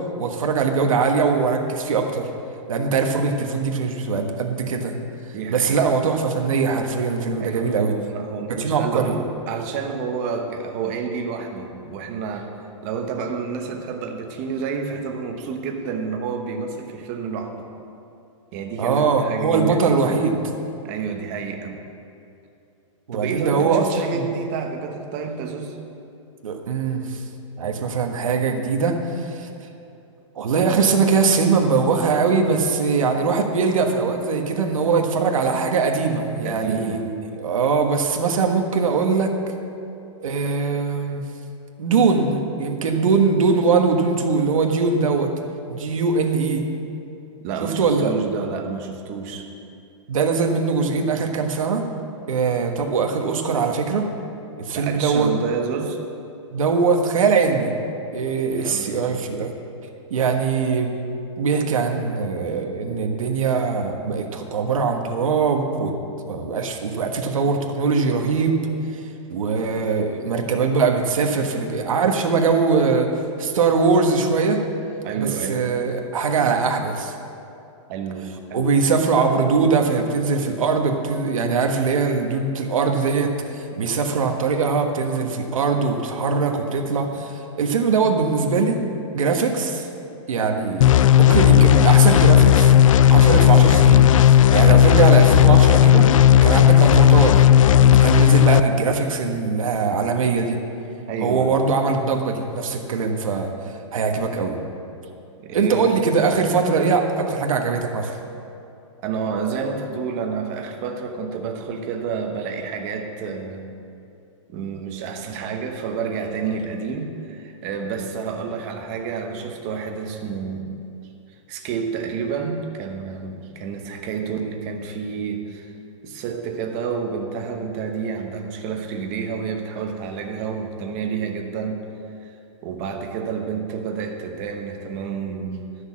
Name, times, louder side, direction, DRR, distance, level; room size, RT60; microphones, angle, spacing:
voice 1, 0.2-2.3 2.7-4.9 5.5-7.9 8.5-9.1 18.8-20.3 23.1-24.3 26.4-27.2 27.6-29.5 30.3-39.3 40.2-41.2 41.8-45.3 45.7-46.6 47.6-48.1 50.1-51.8 52.3-54.1 54.6-55.3 56.5-57.7 58.1-59.5 60.1-61.0 61.4-65.9 66.2-68.6 69.3-73.1 73.4-74.6 75.2-77.1 78.5-88.8 89.1-89.9 90.3-90.9 91.1-92.7 93.1-96.1 96.4-97.5 97.8-100.6 101.2-103.5 103.9-104.6 105.5-108.2, right 5 dB, 90° right, 3 dB, 1.4 m, -21 dB
voice 2, 5.3-5.9 7.4-12.5 12.8-17.7 18.5-20.4 20.8-21.8 23.1-25.8 36.4-37.1 47.4-49.5 54.7-56.0 58.6-59.1 75.0-75.7 77.9-78.7 101.1-101.5 105.4-105.9 109.0-113.7 114.5-120.8 121.5-125.7 126.0-131.8 132.2-132.4 132.6-135.7, right 6 dB, 30° right, 4 dB, 1.0 m, -29 dB
sound 1, 90.8-98.6, left 11 dB, 80° left, 0.4 m, -13 dB
12.5 x 6.5 x 7.4 m, 2.6 s
hypercardioid pair, 170°, 17 cm